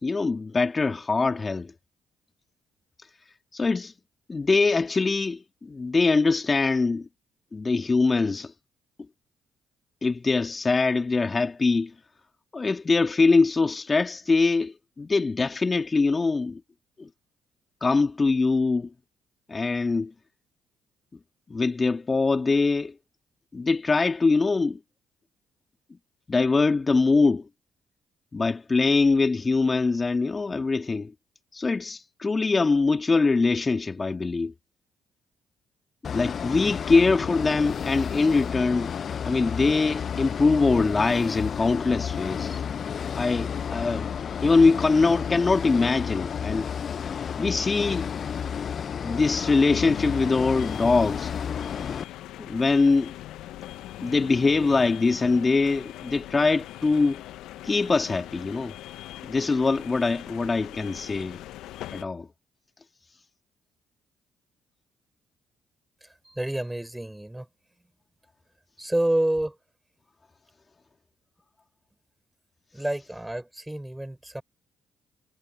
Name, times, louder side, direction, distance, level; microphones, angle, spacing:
voice 1, 0.0-1.7 3.5-3.9 4.3-7.1 7.5-8.5 10.0-11.9 12.5-16.6 17.0-17.1 17.8-18.9 19.5-20.1 21.5-22.9 23.5-24.8 26.3-27.5 28.3-31.1 31.5-34.5 36.1-38.9 39.2-42.6 43.1-44.1 44.4-46.7 47.4-48.1 49.0-51.3 52.4-53.1 54.0-57.2 57.6-58.7 59.2-61.4 61.9-62.3, left 3 dB, 35° left, 2.6 m, -23 dB
sound 1, 36.0-52.0, left 7 dB, 55° left, 0.5 m, -32 dB
sound 2, 49.7-62.0, left 14 dB, 75° left, 1.2 m, -41 dB
voice 2, 66.3-67.5 68.8-69.6 72.7-74.4, right 1 dB, 10° right, 5.3 m, -28 dB
hypercardioid pair, 50°, 0 cm